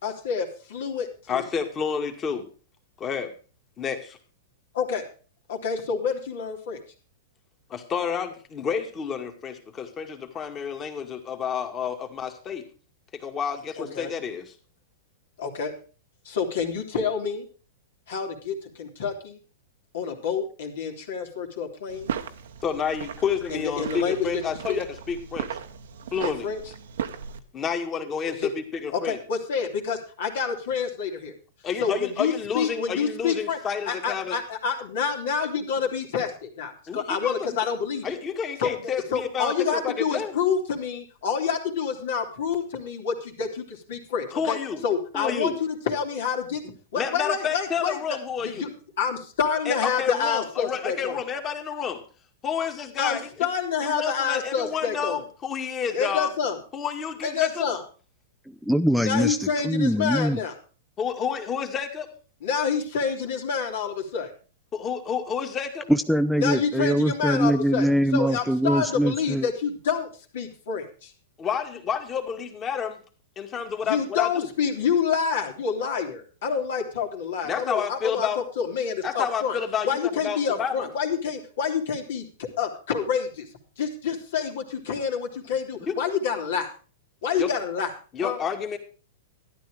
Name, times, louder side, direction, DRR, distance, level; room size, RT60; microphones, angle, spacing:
voice 1, 0.0-1.4 4.7-5.0 5.5-6.8 13.8-14.1 15.4-15.7 16.2-17.5 18.1-19.4 19.9-22.1 23.5-24.3 24.7-24.8 26.2-26.6 28.4-28.5 28.9-31.3 31.8-33.6 33.9-38.1 38.6-44.6 44.8-46.6 46.9-48.0 48.4-48.7 49.0-51.2 53.0-55.2 55.9-56.6 57.2-57.8 59.0-60.5 62.4-64.3 66.4-67.9 68.1-70.1 70.3-71.1 73.8-79.6 79.8-83.5 83.8-86.7 87.2-87.9 88.2-88.4, left 6 dB, 65° left, 3 dB, 2.9 m, -28 dB
voice 2, 1.3-2.5 3.0-3.3 3.8-4.2 7.7-12.6 13.1-14.5 22.6-25.6 26.1-26.5 27.5-29.2 31.6-34.4 36.9-37.6 38.0-40.4 44.3-44.8 45.1-45.6 46.6-48.7 49.7-52.0 52.4-53.5 53.8-56.3 56.7-57.8 61.0-62.1 64.7-65.9 71.4-73.0 73.4-74.5 77.4-78.4 79.0-80.9 85.8-86.0 87.4-87.5 88.1-88.8, left 7 dB, 25° left, 5 dB, 2.2 m, -30 dB
sound 1, 21.9-27.4, right 8 dB, 70° right, 1.0 m, -36 dB
voice 3, 58.5-60.4 65.9-69.5, equal, ahead, 8 dB, 0.5 m, -23 dB
13.0 x 11.0 x 4.8 m, 0.37 s
hypercardioid pair, 110°, 0 cm